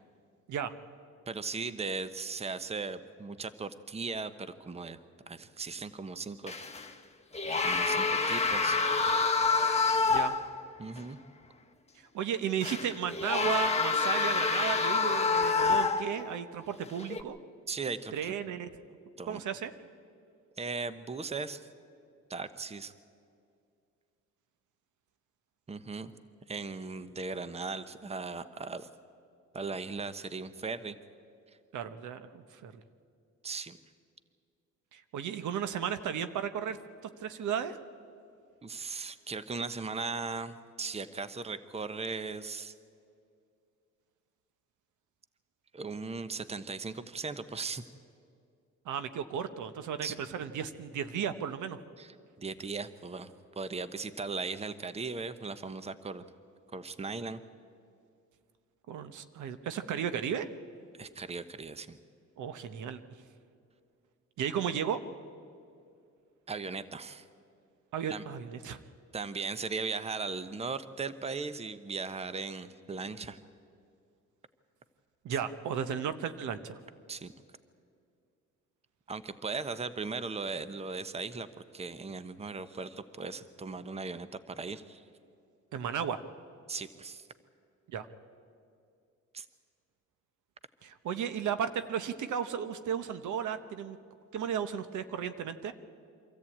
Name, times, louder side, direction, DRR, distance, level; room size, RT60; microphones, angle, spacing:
voice 1, 1.3-4.3 4.6-5.0 5.3-6.5 7.6-8.8 10.8-11.2 17.7-18.1 19.2-19.4 20.6-21.7 22.3-22.9 25.7-26.1 26.5-28.9 29.5-31.0 33.4-33.8 38.6-42.7 45.7-47.8 50.0-50.2 52.0-52.1 52.4-53.3 53.6-56.2 56.7-57.4 61.0-62.0 66.5-67.2 68.1-68.2 69.1-73.4 77.1-77.3 79.1-81.5 81.7-85.0 86.7-87.3 89.3-89.4, right 4 dB, 20° right, 13 dB, 0.9 m, -38 dB
sound 1, 6.5-6.9 7.3-10.6 11.0-11.1 12.6-16.3 17.0-17.2, left 4 dB, 20° left, 1.3 m, -27 dB
voice 2, 12.0-17.4 18.1-18.7 19.3-19.7 31.7-32.7 34.9-36.8 37.2-37.8 48.8-51.8 58.9-60.5 62.4-63.2 64.4-65.0 67.9-68.8 75.2-76.8 85.7-86.2 87.9-88.1 90.8-94.0 94.3-95.7, right 8 dB, 75° right, 11 dB, 1.0 m, -34 dB
24.5 x 14.0 x 8.6 m, 2.4 s
cardioid pair, 90°, 30 cm